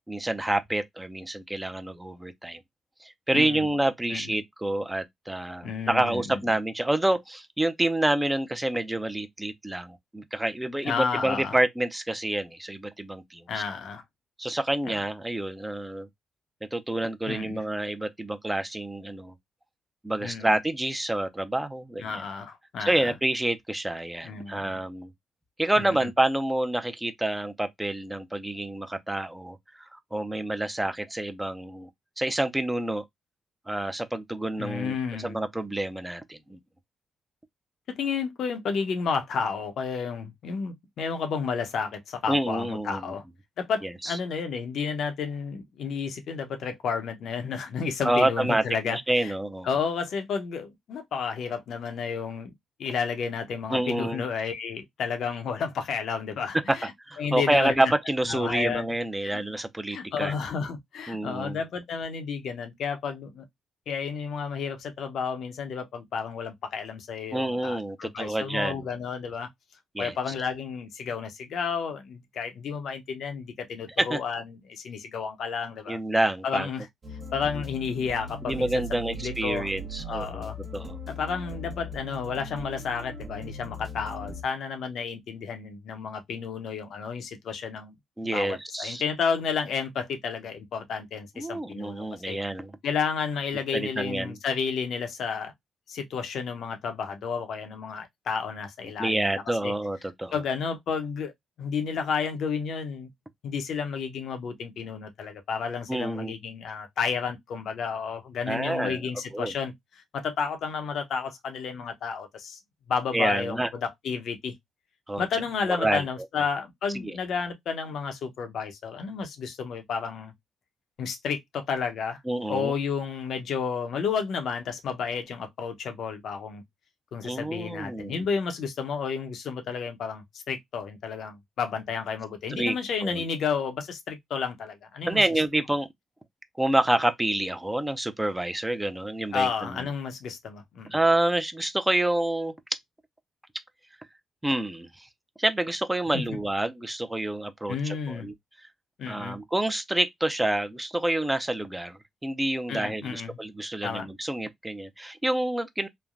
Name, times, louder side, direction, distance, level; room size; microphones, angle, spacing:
voice 1, 0.1-2.6 3.0-13.6 14.4-16.1 16.7-19.3 20.0-22.2 22.8-25.1 25.6-29.6 29.9-31.9 32.2-33.0 33.7-36.6 42.3-43.1 43.8-44.1 48.0-49.7 53.7-54.2 56.7-56.8 57.1-60.3 61.1-61.6 67.3-68.8 69.9-70.2 74.0-74.2 75.9-76.7 78.5-81.0 88.2-89.0 91.4-92.7 93.7-94.4 99.0-100.4 105.9-106.3 108.5-109.0 109.3-109.5 113.1-113.7 115.1-115.2 115.7-116.1 116.4-116.5 116.9-117.1 122.3-122.7 127.2-128.3 132.5-132.8 133.0-133.2 135.1-135.9 136.6-139.9 140.9-142.6 144.4-145.1 145.4-148.3 149.1-155.9, right 1 dB, 10° right, 0.5 m, -28 dB
voice 2, 3.3-3.6 4.1-4.3 5.6-6.4 10.8-11.6 13.5-14.0 14.8-15.0 17.3-17.6 20.2-20.5 22.0-23.1 24.2-24.8 25.8-26.1 34.6-35.3 37.9-43.2 43.6-49.3 49.6-52.5 52.8-56.9 57.2-57.9 58.3-58.8 59.3-59.4 59.9-63.5 63.9-69.5 70.0-76.0 76.4-76.9 77.3-79.7 80.1-80.6 81.1-87.9 88.2-92.4 92.8-95.5 95.9-99.3 99.6-99.7 100.3-101.3 101.6-103.1 103.4-112.6 112.9-114.5 115.2-120.3 121.0-122.2 122.5-126.6 127.1-135.2 139.3-141.0 146.1-146.2 147.7-148.3 149.0-149.4 152.7-153.3 153.8-154.1, left 6 dB, 75° left, 0.7 m, -31 dB
sound 1, 77.0-84.4, left 1 dB, 50° right, 0.8 m, -39 dB
3.2 x 2.2 x 2.4 m
cardioid pair, 75°, 0 cm